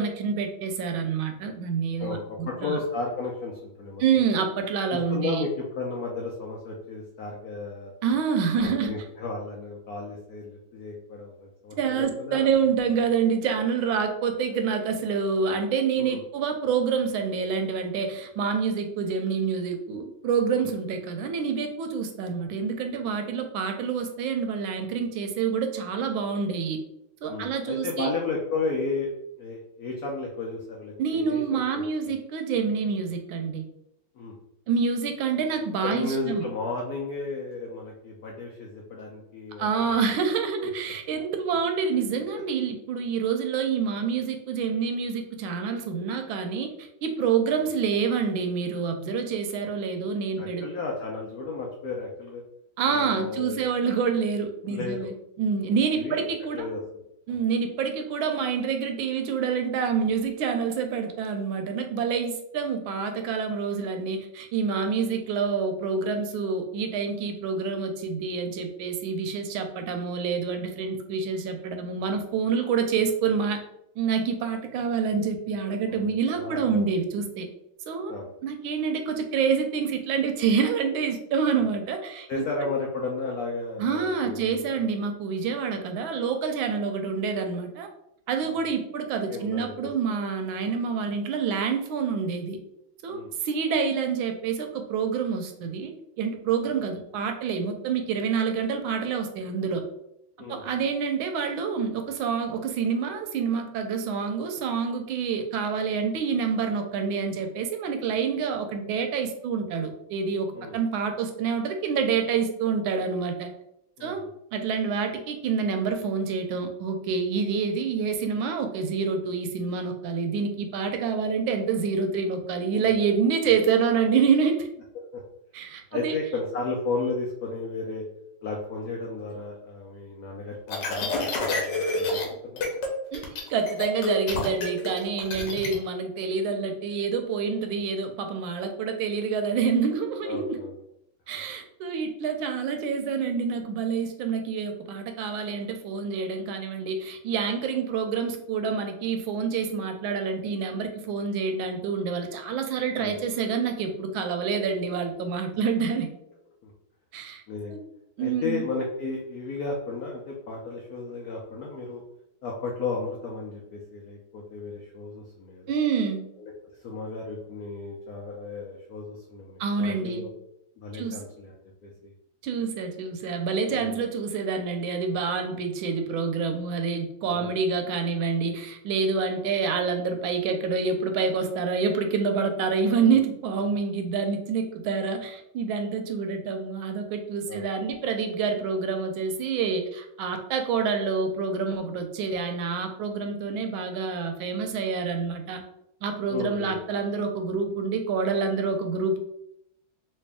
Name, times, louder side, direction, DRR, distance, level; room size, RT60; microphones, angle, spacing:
voice 1, 0.0-2.8 4.0-5.5 8.0-8.9 11.8-26.8 27.2-28.1 31.0-33.6 34.7-36.4 39.6-50.7 52.8-56.7 57.3-73.6 74.0-77.5 77.9-78.2 78.4-82.3 83.8-87.9 88.3-92.6 93.0-99.9 100.5-113.5 114.0-114.2 114.5-124.7 125.5-126.2 133.1-140.6 141.3-156.1 157.1-157.4 157.7-157.8 158.2-158.6 165.7-166.2 169.6-170.2 170.9-171.2 172.4-195.6 196.0-199.2, right 6 dB, 75° right, 5 dB, 1.3 m, -27 dB
voice 2, 2.0-4.0 4.9-7.9 8.6-12.4 16.0-16.2 20.5-20.7 27.3-29.1 29.4-32.1 34.2-34.4 35.8-40.0 40.6-40.7 42.1-42.2 47.6-47.7 50.4-52.4 52.9-53.6 54.7-55.1 55.6-56.2 56.5-57.0 57.3-57.4 75.9-76.9 78.1-78.3 82.3-84.9 88.4-88.7 89.3-89.7 93.1-93.3 100.4-100.8 110.5-110.8 114.0-114.3 123.4-123.5 125.1-125.2 125.9-128.0 128.4-132.6 135.3-135.6 140.2-140.8 152.9-153.2 156.6-156.7 157.5-157.8 158.2-162.0 162.4-165.7 166.4-166.5 166.8-170.3 170.8-171.5 171.8-172.1 173.7-174.0 177.3-177.5 187.5-187.6 196.3-196.8, left 3 dB, 85° left, -1 dB, 0.8 m, -34 dB
sound 1, 130.7-132.3 132.6-132.9 133.1-135.8, left 3 dB, 65° left, 1.3 m, -28 dB
3.2 x 2.8 x 3.4 m, 0.79 s
omnidirectional pair, 2.3 m